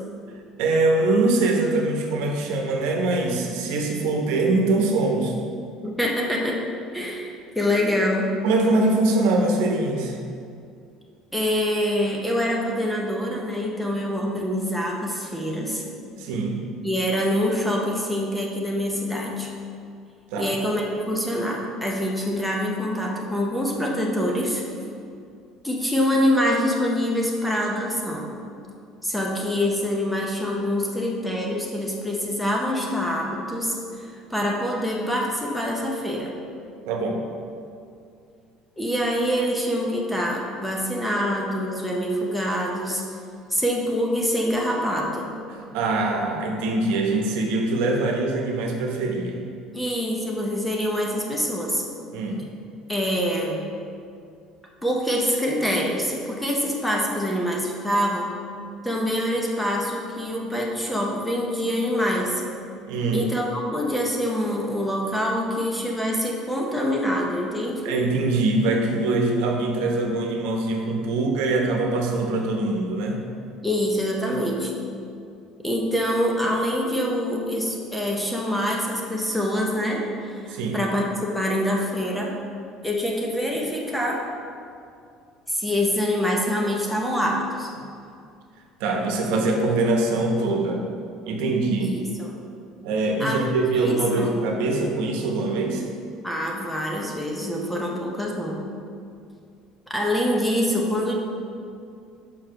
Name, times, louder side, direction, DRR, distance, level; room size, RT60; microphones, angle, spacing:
voice 1, 0.6-5.3 8.4-10.2 16.2-16.6 20.3-20.5 36.9-37.2 45.5-49.4 52.1-52.4 62.9-63.2 67.8-73.2 80.5-80.8 88.8-90.8 91.3-92.0 92.8-95.8, right 2 dB, 80° right, 2 dB, 0.9 m, -23 dB
voice 2, 5.8-6.6 6.9-8.3 11.3-15.8 16.8-19.5 20.4-24.6 25.6-28.3 29.0-36.3 38.8-43.0 43.5-45.3 49.7-51.8 52.9-53.6 54.8-58.3 58.8-62.4 63.1-67.8 73.6-74.7 75.6-82.3 82.8-84.2 85.5-87.7 91.8-92.3 93.2-94.3 96.2-98.6 99.9-101.1, equal, ahead, -2 dB, 0.7 m, -25 dB
5.5 x 4.7 x 5.2 m, 2.4 s
cardioid pair, 175°, 0 cm